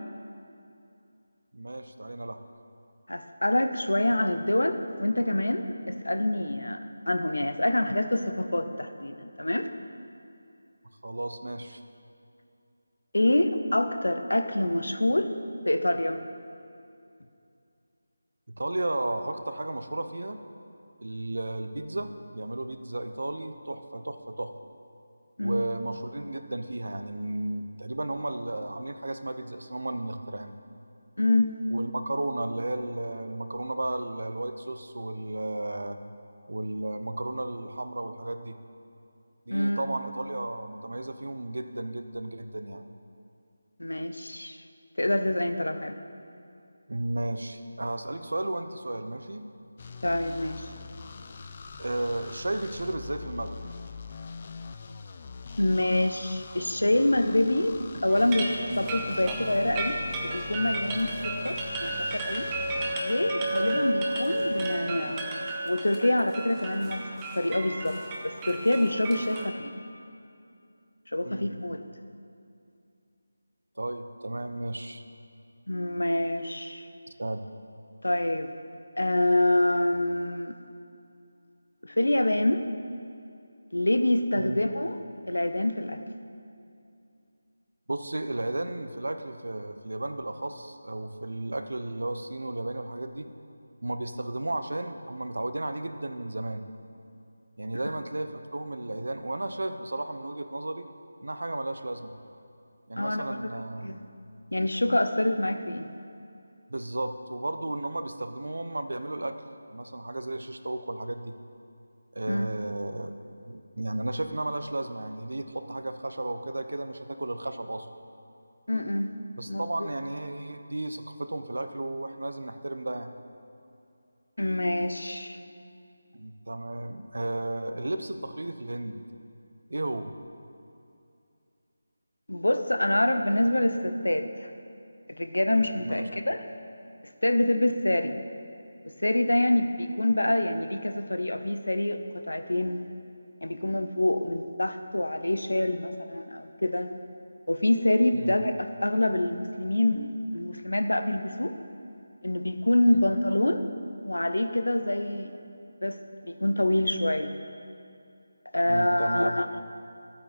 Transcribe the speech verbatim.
ماشي تعالي نلعب. أسألك شوية عن الدول وأنت كمان اسألني عنهم، يعني أسألك عن حاجات في الثقافات تحديدا. تمام؟ خلاص ماشي. إيه أكتر أكل مشهور في إيطاليا؟ ايطاليا اكتر حاجه مشهوره فيها ال- البيتزا. بيعملوا بيتزا ايطالي تحفه تحفه تحفه، مم. ومشهورين جدا فيها يعني. من تقريبا هم اللي عاملين حاجه اسمها بيتزا اصلا، هم اللي مخترعينها. مم. والمكرونه اللي هي ال- المكرونه بقى ال- الوايت صوص وال والمكرونه الحمراء والحاجات دي. دي طبعا مم. ايطاليا متميزه فيهم جدا جدا جدا يعني. ماشي، تقدر تسألني أنت لو حابب. ماشي هسألك سؤال وانت سؤال. ماشي. تمام. آه الشاي بيتشرب ازاي في المغرب؟ ماشي، الشاي المغربي أولا بيتطبخ بيكون مكان زيت زبن ونعناع. وتركيا على فكرة كمان طريقة بالظبط، بس تركيا بيشربوا الشاي خفيف، بيشربوه خفيف مم. موت. طيب تمام ماشي. ماشي. سهل. طيب، أم... في اليابان ليه مم. بيستخدموا العيدان في الأكل؟ بصي العيدان في الاكل في, في اليابان بالاخص، او في الاكل اللي هو الصيني والياباني والحاجات دي، هم بيستخدموه عشان هم متعودين عليه جدا من زمان. يعني دايما تلاقي في اكلهم العيدان، وانا شايف بصراحه من وجهه نظري انها حاجه ملهاش لازمه. يعني اه، أنا مثلا بحس كده، آه، يعني الشوكة أثرت معاك في إيه؟ بالظبط. وبرضه ان هم بيستخدموه هم بيعملوا الاكل، مثلا حاجه زي الشيش طاووق والحاجات دي. مم. آه، يعني انا شايف انها ملهاش لازمه. يعني ليه تحط حاجه في خشبه وكده كده مش هتاكل الخشب اصلا. مم. بس طبعا مظبوط. يعني ايه، دي ثقافتهم في الاكل واحنا لازم نحترم ده يعني. ماشي. تمام. آه اللبس التقليدي في الهند ايه هو؟ بص، أنا أعرف بالنسبة للستات، الرجالة مش ماشي. متأكدة. الستات بتلبس ساري، والساري ده يعني بيكون بقى يعني ليه كذا طريقة. في ساري قطعتين، يعني بيكون من فوق ومن تحت وعليه شال مثلا أو كده. وفي ساري ده مم. بيبقى في أغلب المسلمين المسلمات بقى بيلبسوه، إنه بيكون مم. بنطلون وعليه كده زي فيست، بيكون طويل شوية. مم. تمام. آه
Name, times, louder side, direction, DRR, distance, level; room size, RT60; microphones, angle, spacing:
voice 1, 1.5-2.4 11.0-11.8 18.5-20.4 21.0-24.5 25.4-30.5 31.7-36.0 36.5-38.6 39.5-42.8 46.9-49.5 51.8-53.6 63.8-63.9 71.2-71.5 73.8-75.0 77.2-77.4 84.4-84.6 87.9-93.3 93.8-96.6 97.6-100.9 101.2-102.1 102.9-103.9 106.7-109.4 109.7-111.4 112.1-113.1 113.5-117.9 119.4-123.1 126.1-129.0 129.7-130.1 135.8-136.0 148.1-148.4 152.9-153.0 158.7-159.3, right 1 dB, 75° right, 8 dB, 0.8 m, -33 dB
voice 2, 3.1-6.8 7.1-9.7 13.1-15.3 15.7-16.2 25.4-25.6 31.2-31.5 39.5-39.8 43.8-44.6 45.0-46.0 50.0-50.7 55.6-62.5 63.0-65.2 65.6-67.0 67.3-68.0 68.2-69.7 71.1-71.8 75.7-76.9 78.0-78.5 79.0-80.6 81.8-82.6 83.7-85.0 85.3-86.0 103.0-103.5 103.8-104.0 104.5-105.9 112.3-112.5 118.7-119.1 119.5-119.9 124.4-125.4 132.3-134.5 135.1-136.4 137.2-138.2 138.8-142.8 143.4-146.9 147.5-151.5 152.2-153.6 154.0-155.3 155.8-156.0 156.2-157.3 158.5-159.6, left 1 dB, 85° left, 8 dB, 0.8 m, -26 dB
sound 1, 49.8-63.0, left 5 dB, 35° left, 0.4 m, -43 dB
sound 2, 58.1-69.5, right 1 dB, 15° right, 0.9 m, -33 dB
12.5 x 8.6 x 4.2 m, 2.5 s
figure-of-eight pair, 165°, 0 cm